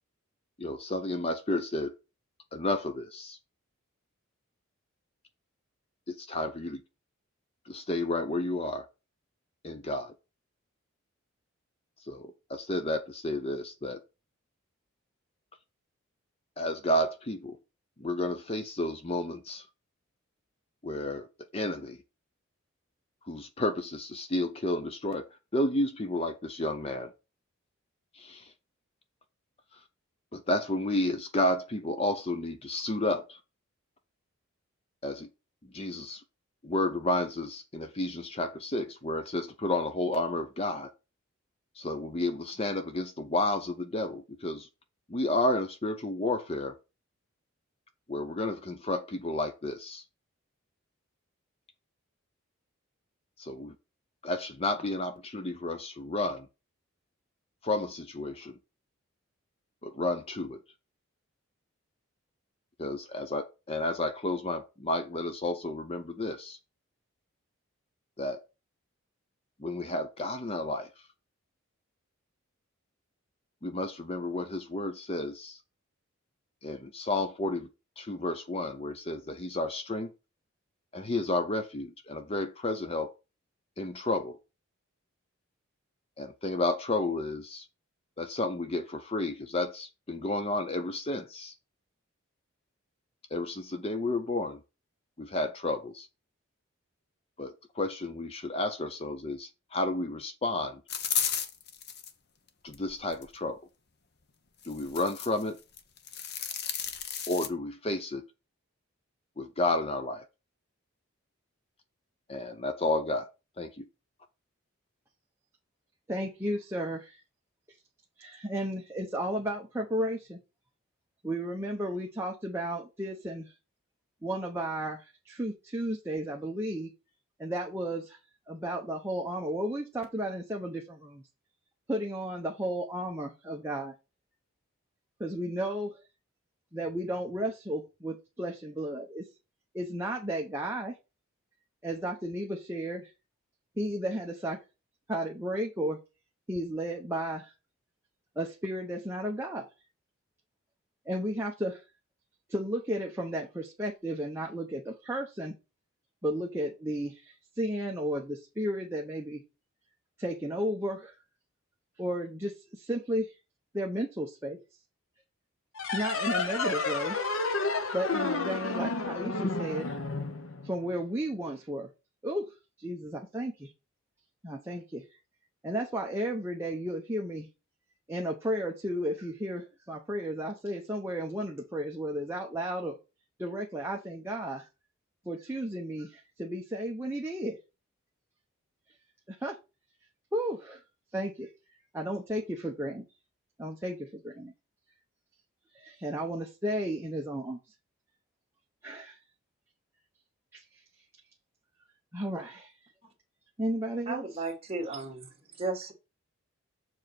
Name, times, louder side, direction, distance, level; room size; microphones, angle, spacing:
voice 1, 0.6-1.9 2.5-3.4 6.1-6.8 7.7-8.8 9.6-10.1 12.1-14.0 16.6-17.6 18.0-19.6 20.8-21.3 21.5-22.0 23.3-25.3 25.5-27.1 28.2-28.4 30.3-33.4 35.0-35.3 35.7-36.2 36.6-40.9 41.8-44.7 45.1-46.7 48.1-50.0 53.4-53.7 54.2-56.5 57.6-58.5 59.8-60.6 62.8-66.6 68.2-68.4 69.6-70.9 73.6-75.6 76.6-77.7 78.0-80.1 80.9-83.1 83.8-84.4 86.2-87.6 88.2-91.5 93.3-94.6 95.2-96.1 97.4-100.8 102.6-103.6 104.7-105.6 107.3-108.2 109.4-110.2 112.3-113.3 113.6-113.9, left 2 dB, 25° left, 0.6 m, -31 dB
sound 1, 100.9-102.1 102.7-103.3 104.6-105.4 105.8-107.5, left 8 dB, 50° left, 0.9 m, -33 dB
voice 2, 116.1-117.2 118.2-120.4 121.2-123.5 124.2-126.9 127.4-128.2 128.5-131.2 131.9-133.9 135.2-136.0 136.7-139.2 139.7-141.0 141.8-143.1 143.8-144.6 145.1-146.0 146.5-147.5 148.4-149.7 151.1-151.8 152.5-155.5 156.2-159.4 160.2-161.1 162.0-163.3 163.7-164.6 165.9-167.2 167.9-170.0 170.6-171.9 172.2-172.5 172.8-173.7 174.4-175.0 175.6-177.5 178.1-183.0 183.4-184.7 185.2-187.6 189.3-189.6 190.3-190.8 191.1-191.5 191.9-193.1 193.6-194.5 195.7-197.6 198.8-199.2 200.5-200.6 202.1-202.7 203.6-204.2, equal, 10° right, 0.8 m, -33 dB
sound 2, 165.7-171.0, left 3 dB, 75° left, 0.9 m, -31 dB
voice 3, 204.0-205.9, right 2 dB, 25° right, 1.7 m, -35 dB
7.2 x 4.0 x 5.8 m
head